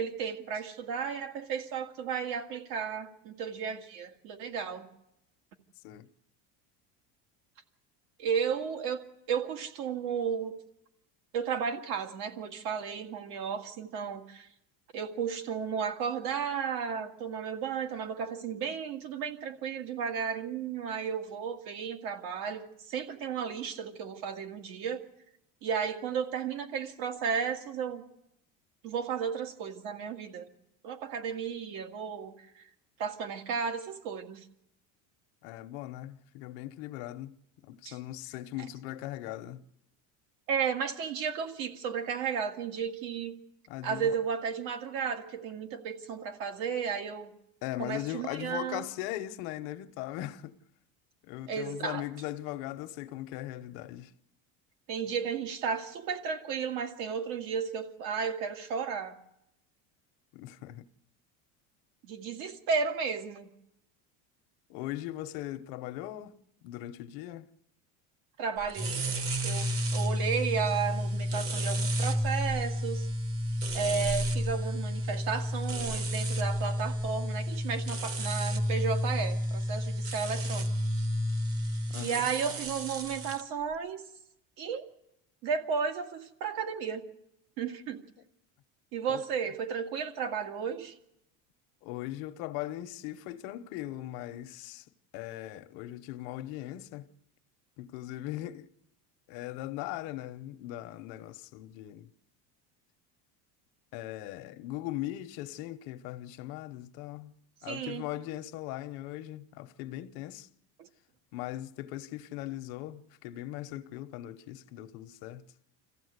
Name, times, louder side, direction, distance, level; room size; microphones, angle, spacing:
voice 1, 0.0-4.9 8.2-9.0 9.3-10.6 11.3-14.5 14.9-25.0 25.6-28.0 28.8-30.5 30.8-32.6 33.0-34.4 37.9-38.0 40.5-43.4 43.8-47.3 47.8-48.8 51.5-52.0 54.9-59.2 62.0-63.5 68.4-69.2 69.4-73.1 73.7-80.7 82.0-84.0 84.6-84.8 85.4-87.1 87.6-88.0 88.9-91.0 107.7-108.0 110.8-110.9, right 6 dB, 65° right, 2.1 m, -33 dB
voice 2, 35.4-37.3 37.6-39.6 43.7-44.1 47.6-50.6 51.2-54.1 60.3-60.9 64.7-67.5 81.9-82.3 89.1-89.2 91.8-94.9 95.1-97.1 97.8-98.7 99.3-102.1 103.9-107.3 107.6-110.5 111.3-115.5, left 14 dB, 70° left, 1.1 m, -39 dB
sound 1, 68.7-83.4, equal, 35° right, 1.4 m, -31 dB
26.5 x 15.0 x 8.1 m
cardioid pair, 145°, 38 cm